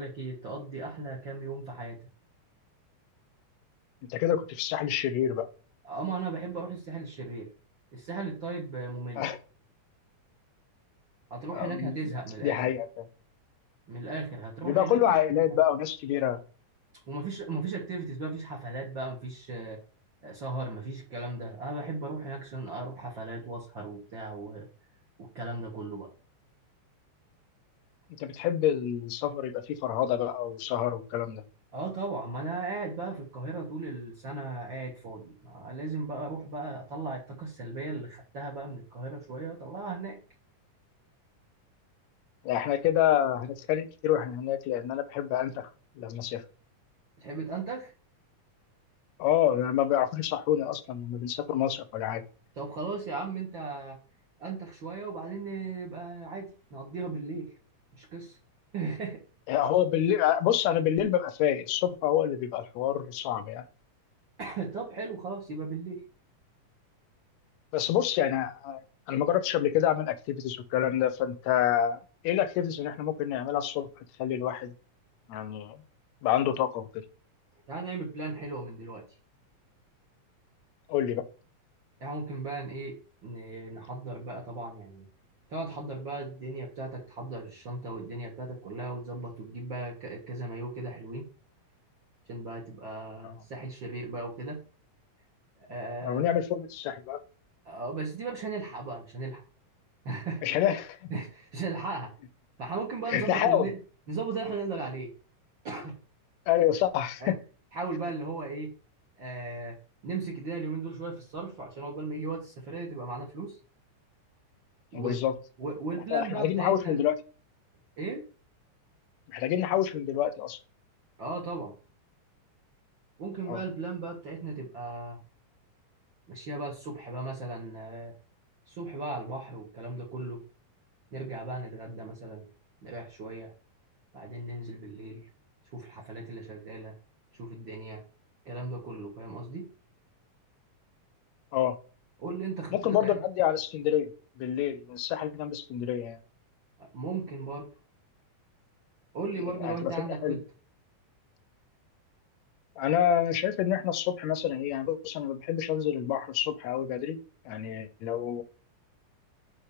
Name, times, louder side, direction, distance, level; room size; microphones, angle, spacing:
voice 1, 0.0-2.0 5.8-7.5 7.9-9.3 11.3-12.6 13.9-15.4 17.1-19.8 20.2-24.7 25.2-26.1 31.7-40.2 47.2-47.9 52.6-54.0 54.4-57.5 57.9-58.4 58.7-59.2 64.4-66.0 77.7-79.0 82.0-85.1 85.5-91.3 92.3-94.6 95.7-96.2 97.7-99.4 100.1-100.4 101.1-102.1 102.6-103.8 104.1-105.1 105.6-106.0 107.2-107.4 107.7-108.8 109.2-109.8 110.0-113.6 114.9-115.2 115.6-117.0 118.0-118.2 121.2-121.7 123.2-125.2 126.3-128.1 128.7-130.4 131.1-132.5 132.8-133.5 134.1-135.3 135.7-136.9 137.4-138.0 138.5-139.7 142.2-143.2 146.8-147.7 149.1-150.4, right 3 dB, 45° right, 2.0 m, -36 dB
voice 2, 4.0-5.5 9.2-9.4 11.5-12.1 12.4-13.1 14.6-16.4 28.2-31.4 42.4-45.7 46.0-46.4 49.2-52.2 59.5-63.6 67.7-68.8 69.1-73.9 74.2-74.7 75.3-75.8 76.2-76.9 80.9-81.2 93.2-93.3 96.0-97.2 100.4-101.0 103.1-103.7 106.5-107.4 114.9-115.3 116.1-117.2 119.3-120.6 123.5-123.6 141.5-141.8 142.7-144.1 144.4-146.2 149.6-149.9 150.2-150.4 152.8-157.2 157.5-158.4, left 11 dB, 75° left, 1.8 m, -27 dB
5.7 x 5.3 x 5.0 m
omnidirectional pair, 3.6 m